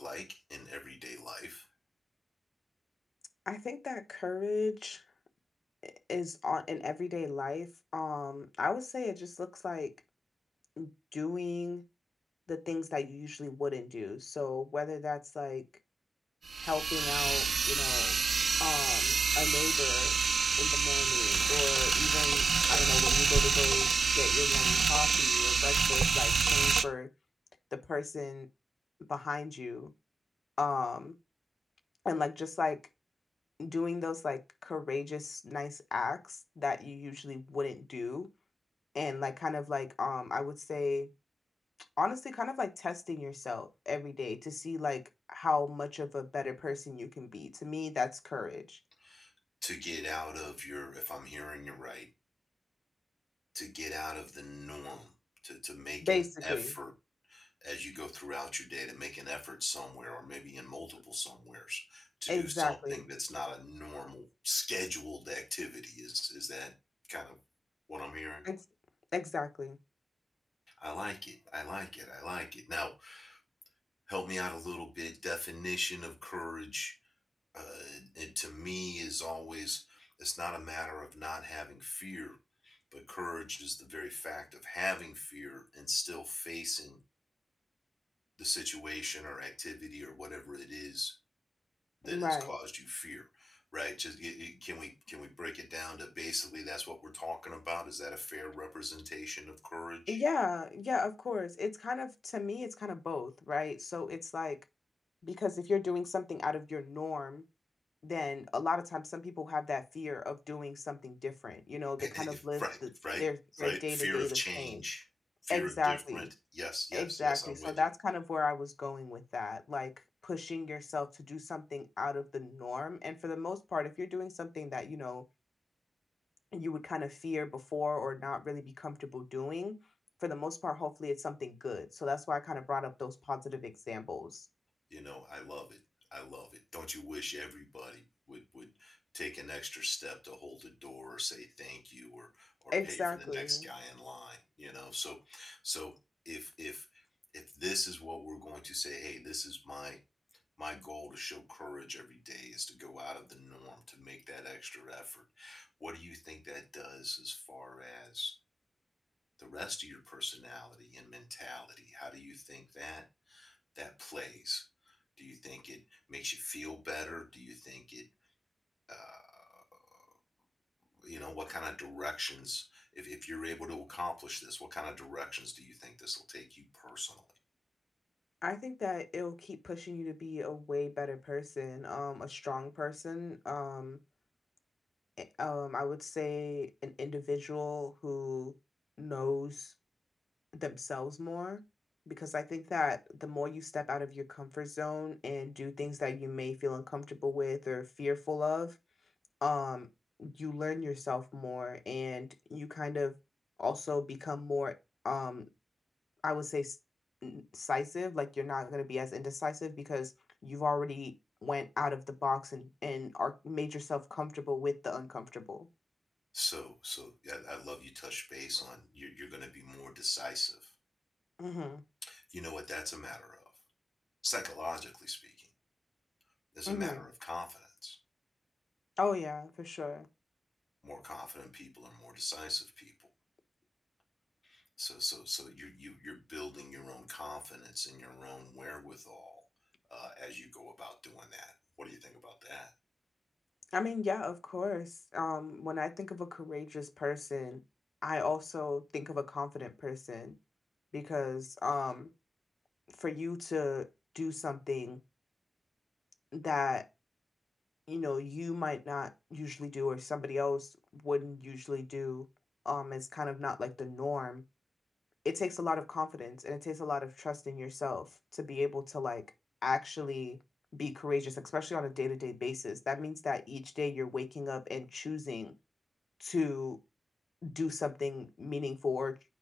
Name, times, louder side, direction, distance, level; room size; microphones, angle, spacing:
voice 1, 0.0-1.7 49.0-49.3 49.6-52.1 53.5-55.1 55.4-56.9 57.3-66.7 67.1-67.3 67.9-68.4 70.8-73.4 74.1-76.9 77.5-82.4 82.6-87.0 88.4-91.1 92.0-100.2 112.0-113.2 113.6-115.1 115.4-116.3 116.5-117.9 134.9-135.8 136.1-145.9 146.3-147.0 147.3-150.0 150.6-158.3 159.4-168.0 168.9-169.6 171.0-177.2 216.3-220.7 222.0-223.4 224.2-225.5 226.5-228.0 230.8-232.9 234.4-239.4 239.9-241.5 241.8-242.7, left 2 dB, 50° left, 3.7 m, -42 dB
voice 2, 3.5-5.0 5.8-7.7 7.9-9.9 10.8-11.8 12.5-15.6 16.6-18.2 18.6-20.1 20.6-27.1 27.7-28.5 29.1-29.9 30.6-31.1 32.0-32.8 33.6-38.3 38.9-41.1 42.0-45.0 45.3-48.8 56.0-56.7 62.3-63.0 68.4-68.6 69.1-69.8 92.0-92.5 100.1-104.6 105.2-107.4 108.0-112.6 113.2-114.3 114.6-114.8 115.5-116.3 116.9-117.4 117.6-119.9 120.2-125.2 126.5-129.8 130.2-134.4 142.7-143.5 178.4-184.0 185.2-188.5 189.0-189.7 190.6-191.6 192.1-198.8 199.4-199.9 200.2-203.2 203.6-204.8 205.0-205.5 206.2-206.8 207.2-210.1 210.4-211.1 211.4-215.7 221.4-221.8 226.7-227.0 229.0-230.1 243.7-247.6 248.0-250.3 250.9-252.1 253.0-253.9 254.1-255.0 256.3-256.8 257.9-260.7 261.0-262.2 262.6-264.4 265.2-269.2 269.6-270.4 270.7-275.5 276.2-276.8 277.4-279.3, left 4 dB, 85° left, 1.2 m, -36 dB
sound 1, 16.5-26.8, right 5 dB, 75° right, 0.6 m, -27 dB
9.2 x 5.2 x 5.3 m
wide cardioid pair, 110°, 0 cm